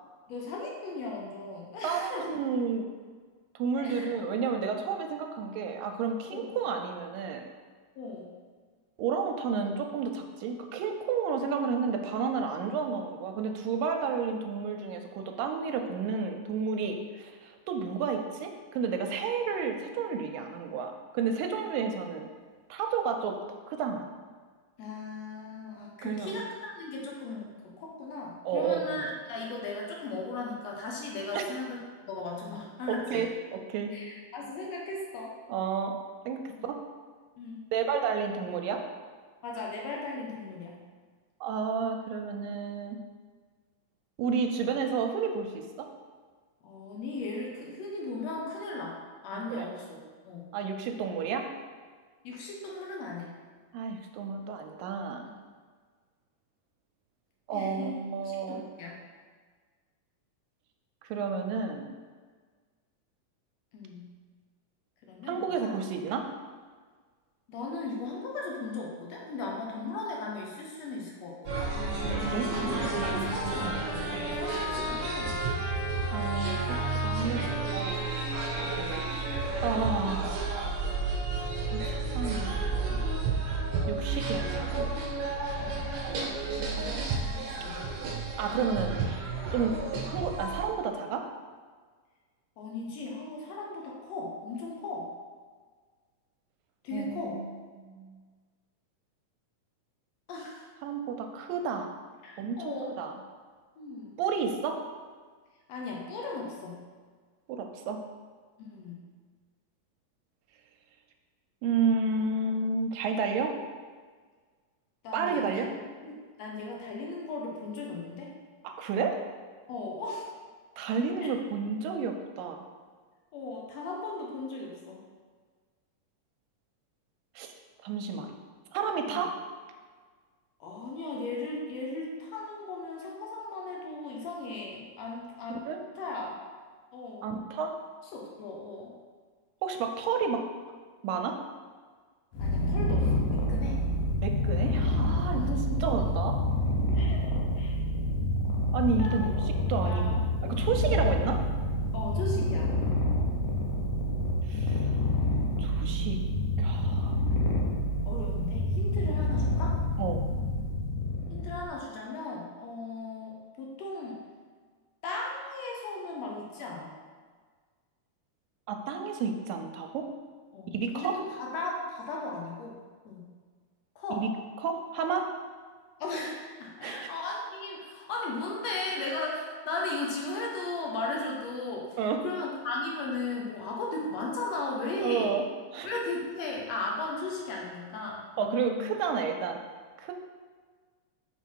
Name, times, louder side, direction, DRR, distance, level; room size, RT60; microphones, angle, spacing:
voice 1, 0.3-2.3 3.8-4.1 6.3-6.5 8.0-8.3 24.8-33.3 33.9-35.4 36.5-36.7 37.4-37.6 39.4-40.8 46.6-50.0 50.3-50.5 52.2-53.3 55.2-55.3 57.5-59.0 63.7-64.1 65.0-65.7 67.5-71.7 72.6-75.6 78.5-78.9 82.3-82.9 84.0-84.1 85.6-85.8 87.3-87.9 92.6-95.1 96.8-97.4 100.3-100.7 102.2-102.9 103.8-104.2 105.7-106.8 108.7-109.0 115.0-115.8 116.0-118.3 119.7-120.3 121.2-121.3 123.3-125.0 129.1-129.2 130.6-135.6 136.0-136.3 136.9-137.3 138.1-138.9 142.4-143.8 145.3-146.1 146.9-147.2 147.5-147.8 149.0-149.3 149.6-150.2 151.9-152.7 158.1-159.8 161.3-164.2 165.0-166.9 170.5-173.3 174.0-174.2 176.0-185.3 185.8-188.9, left 3 dB, 70° left, -1 dB, 1.6 m, -37 dB
voice 2, 1.8-2.9 3.6-7.5 9.0-22.3 22.7-23.4 23.7-24.1 26.0-26.4 28.4-29.0 31.3-31.4 32.9-33.9 35.5-36.0 36.3-36.8 37.7-38.8 41.4-43.0 44.2-45.9 49.3-49.7 50.5-51.5 53.7-55.3 57.5-58.7 61.0-61.9 65.3-66.3 72.2-72.5 76.1-78.1 78.7-79.0 79.6-81.0 81.7-82.6 82.9-83.0 83.9-85.0 88.4-89.0 89.5-89.8 90.0-91.2 96.9-97.5 97.8-98.2 100.8-101.9 102.4-103.1 104.2-104.8 107.5-108.0 111.6-113.5 115.1-115.7 118.8-119.2 120.8-122.6 127.4-127.5 127.8-128.3 128.7-129.3 135.7-135.8 137.2-137.7 139.6-140.4 141.0-141.4 144.2-145.4 145.8-146.4 148.7-151.4 154.5-154.9 155.6-156.2 156.6-157.2 160.0-160.2 168.7-170.1 170.7-171.2 174.1-174.3 174.6-175.3 176.8-177.1 182.0-182.2 185.0-185.4 185.7-185.9 188.4-189.6 190.0-190.1, right 5 dB, 85° right, 4 dB, 2.2 m, -31 dB
sound 1, 71.5-90.7, right 3 dB, 70° right, 1.9 m, -32 dB
Trumpet, 71.6-80.1, left 2 dB, 40° left, 1.2 m, -37 dB
Purr, 142.3-161.7, left 1 dB, 90° left, 2.7 m, -28 dB
5.6 x 4.0 x 4.5 m, 1.5 s
omnidirectional pair, 3.9 m